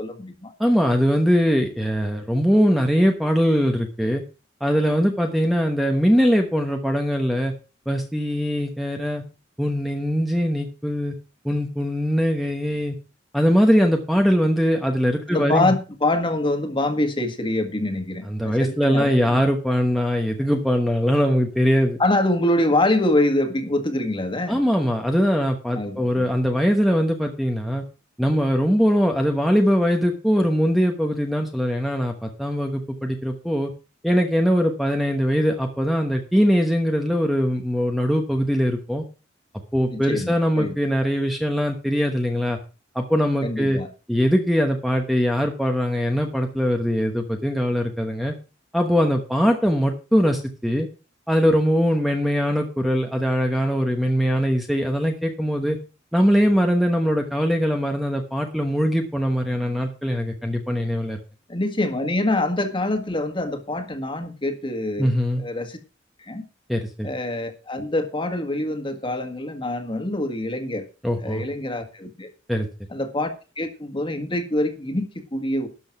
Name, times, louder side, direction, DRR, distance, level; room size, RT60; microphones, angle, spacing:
voice 1, 0.0-0.5 15.3-19.4 22.0-24.6 25.7-26.2 39.9-40.8 43.4-43.9 61.5-65.1 65.4-65.8 66.2-66.4 67.0-70.8 71.2-72.3 72.9-73.3 73.6-75.7, left 1 dB, 25° left, 6 dB, 1.8 m, -25 dB
voice 2, 0.6-4.2 4.6-7.5 7.9-9.2 9.6-11.1 11.4-13.0 13.3-15.7 18.2-22.0 24.5-27.8 28.2-33.7 34.0-39.0 39.7-42.6 42.9-43.8 44.1-48.3 48.7-50.9 51.3-55.8 56.1-61.2 65.0-65.4 66.7-67.1 71.0-71.4 72.5-72.7, equal, ahead, 3 dB, 1.0 m, -21 dB
12.5 x 6.3 x 6.0 m, 0.34 s
head